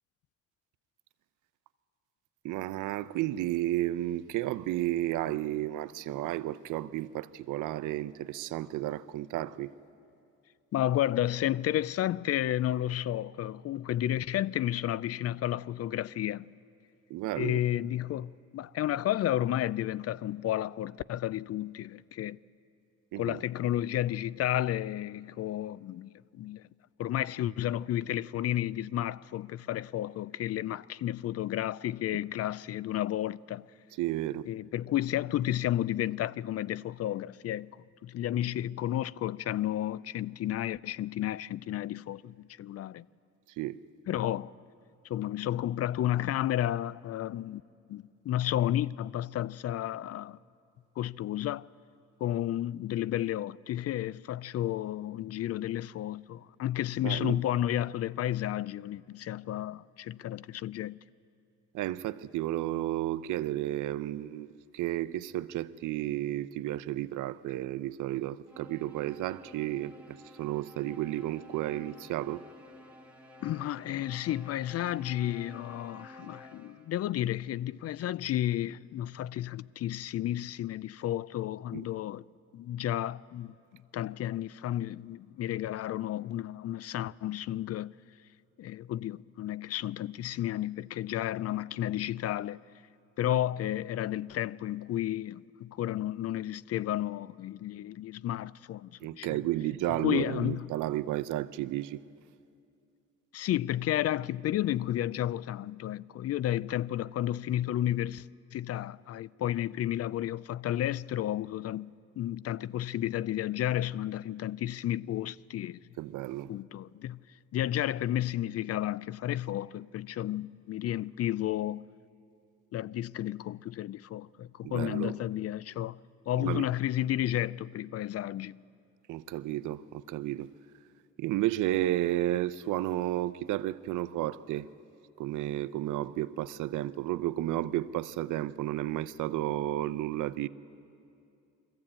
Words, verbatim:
Ma quindi mh, che hobby hai, Marzio? Hai qualche hobby in particolare interessante da raccontarmi? Ma guarda, se è interessante non lo so. Eh, comunque di recente mi sono avvicinato alla fotografia Bello. e dico, ma è una cosa ormai è diventata un po' alla portata di tutti, perché con la Mhm. tecnologia digitale, con le- le- ormai si usano più i telefonini, gli smartphone per fare foto che le macchine fotografiche classiche di una volta. Sì, è vero. E per cui sia- tutti siamo diventati come dei fotografi, ecco. Tutti gli amici che conosco hanno centinaia e centinaia e centinaia di foto sul cellulare. Sì. Però, insomma, mi sono comprato una camera, ehm, una Sony abbastanza costosa, con delle belle ottiche e faccio un giro delle foto. Anche se mi sono un Bello. po' annoiato dai paesaggi, ho iniziato a cercare altri soggetti. Eh, infatti ti volevo chiedere mh, che, che soggetti ti piace ritrarre di solito? Ho capito paesaggi, eh, sono stati quelli con cui hai iniziato? Ma eh, sì, paesaggi, ho- ma devo dire che di paesaggi ne ho fatti tantissimissime di foto Mm. quando già mh, tanti anni fa mi, mi regalarono una, una Samsung. Eh, oddio, non è che sono tantissimi anni perché già era una macchina digitale, però eh, era del tempo in cui ancora non, non esistevano gli, gli smartphone, Ok, diciamo. quindi già Per cui allora eh, installavi i paesaggi, dici? sì, perché era anche il periodo in cui viaggiavo tanto, ecco. Io dal tempo da quando ho finito l'università e poi nei primi lavori che ho fatto all'estero ho avuto tan- mh, tante possibilità di viaggiare, sono andato in tantissimi posti, e, Che bello. appunto. vi- Viaggiare per me significava anche fare foto e perciò m- mi riempivo l'hard disk del computer di foto. Ecco, poi mi è Bello. andata via, cioè, ho Ma avuto una crisi di rigetto per i paesaggi. ho capito, ho capito. Io invece suono chitarra e pianoforte come, come hobby e passatempo, proprio come hobby e passatempo, non è mai stato nulla di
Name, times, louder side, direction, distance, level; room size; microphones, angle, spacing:
voice 1, 2.4-9.7 17.1-17.6 23.1-23.4 34.0-34.5 43.6-43.8 57.0-57.4 61.7-72.4 81.7-81.8 99.0-102.0 116.0-116.5 124.6-125.1 126.4-126.7 129.1-130.5 131.2-134.7 135.2-140.5, right 14 dB, 85° right, 0.6 m, -32 dB
voice 2, 10.7-16.4 17.4-22.4 23.1-26.7 27.0-33.7 34.5-43.0 44.1-44.5 45.0-47.6 47.9-50.4 51.0-51.7 52.2-61.0 73.4-82.2 82.5-83.6 83.9-87.9 88.6-92.6 93.2-99.4 99.9-100.7 103.3-115.8 116.5-117.2 117.5-121.9 122.7-126.0 126.3-128.6, left 12 dB, 55° left, 0.4 m, -32 dB
sound 1, 68.5-77.0, left 1 dB, 5° right, 2.2 m, -52 dB
22.0 x 14.5 x 8.6 m
cardioid pair, 90°, 30 cm